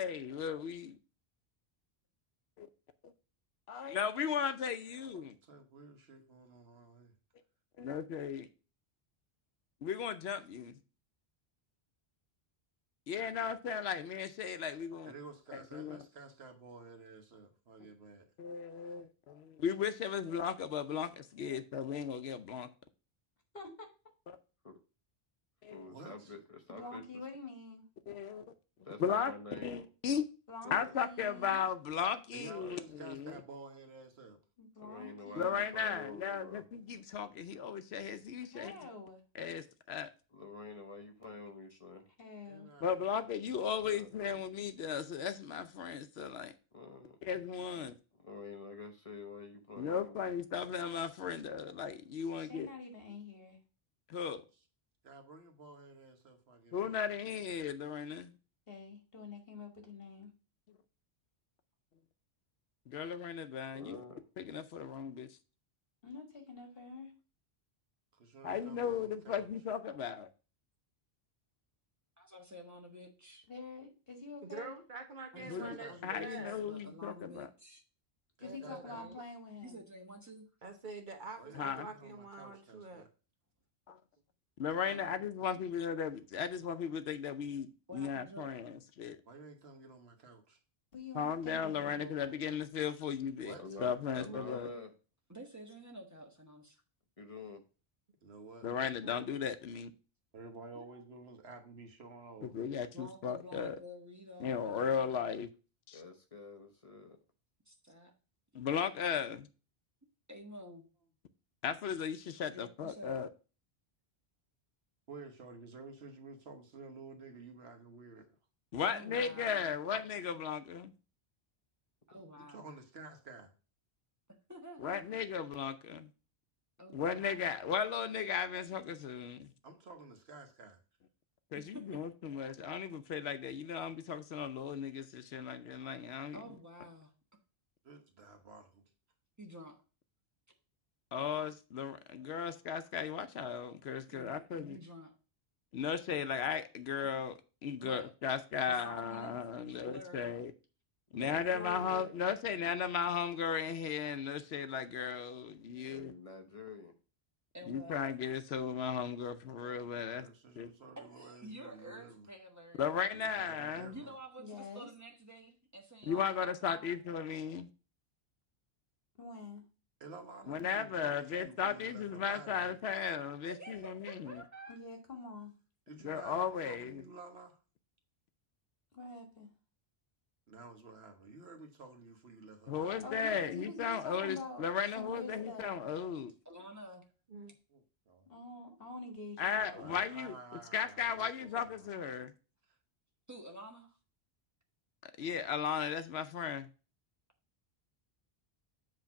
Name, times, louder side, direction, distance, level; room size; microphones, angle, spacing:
voice 1, 0.0-1.0 3.0-3.1 3.7-5.3 7.8-8.5 9.8-10.8 13.1-15.1 15.5-16.0 18.4-22.7 25.6-25.9 28.1-28.5 29.0-29.3 29.6-30.2 30.7-33.3 35.4-38.7 39.3-40.1 42.8-46.5 47.2-47.9 49.8-52.7 54.1-54.4 56.7-58.3 62.9-64.0 64.4-65.3 68.4-70.3 75.5-75.8 76.0-77.5 81.6-81.9 83.9-84.0 84.6-89.2 91.1-94.7 98.6-99.9 102.4-103.8 104.4-105.5 105.9-106.0 108.5-109.5 111.6-113.3 118.7-120.9 124.8-126.1 126.9-129.5 131.5-136.4 141.1-144.8 145.7-150.5 151.1-156.1 157.7-160.3 160.6-160.7 162.8-164.0 166.1-167.7 170.5-174.4 176.0-177.0 182.7-186.3 189.4-190.3 190.7-192.3 195.2-196.7, left 7 dB, 80° left, 0.9 m, -36 dB
voice 2, 5.1-7.1 15.0-18.3 18.7-19.0 25.9-26.3 32.3-34.4 42.4-43.1 55.0-57.0 68.1-69.5 75.4-76.0 78.4-79.1 81.4-83.0 89.3-90.6 93.4-93.8 98.2-98.7 100.3-102.6 115.1-118.3 122.4-123.5 129.6-130.8 137.8-138.8 160.1-162.3 163.1-164.2 170.0-172.8 175.9-177.6 180.5-183.2 187.7-188.3 189.7-191.9 192.7-192.8, right 3 dB, 75° right, 1.4 m, -52 dB
voice 3, 25.7-27.2 28.8-29.9 30.6-30.9 32.6-32.8 34.8-36.6 40.3-42.1 43.8-44.1 46.7-47.2 48.2-50.2 63.7-64.2 93.6-94.9 97.2-97.6 105.9-107.2 151.1-152.2 155.8-156.9, left 4 dB, 35° left, 0.9 m, -48 dB
voice 4, 26.7-27.8 30.5-31.6 34.6-35.8 38.5-39.2 42.2-42.7 52.4-53.6 58.7-60.3 66.0-67.1 73.5-74.7 78.4-79.8 90.9-91.9 164.4-164.9 169.2-169.6 174.7-175.5 178.9-179.5 183.0-184.7 184.9-185.8 188.3-190.0, left 3 dB, 65° left, 1.8 m, -46 dB
voice 5, 72.2-73.4 75.3-77.8 79.6-80.5 84.8-85.2 87.9-88.5 91.8-92.4 95.3-96.8 100.7-101.0 102.9-105.3 107.7-108.1 110.3-110.9 112.5-113.2 118.9-119.8 122.1-122.8 124.5-125.0 126.8-127.5 131.5-132.0 136.3-137.1 139.4-139.8 144.1-145.1 147.8-148.1 148.7-149.4 149.6-150.4 151.3-152.1 157.5-158.1 161.0-162.9 163.9-166.9 173.4-174.8 186.4-187.0 193.3-194.0, equal, 15° right, 1.1 m, -50 dB
voice 6, 74.4-76.6 78.4-79.2 80.6-83.1 94.2-94.5 99.0-99.3 187.3-187.5, right 3 dB, 50° right, 1.2 m, -47 dB
7.7 x 3.2 x 5.8 m
omnidirectional pair, 1.1 m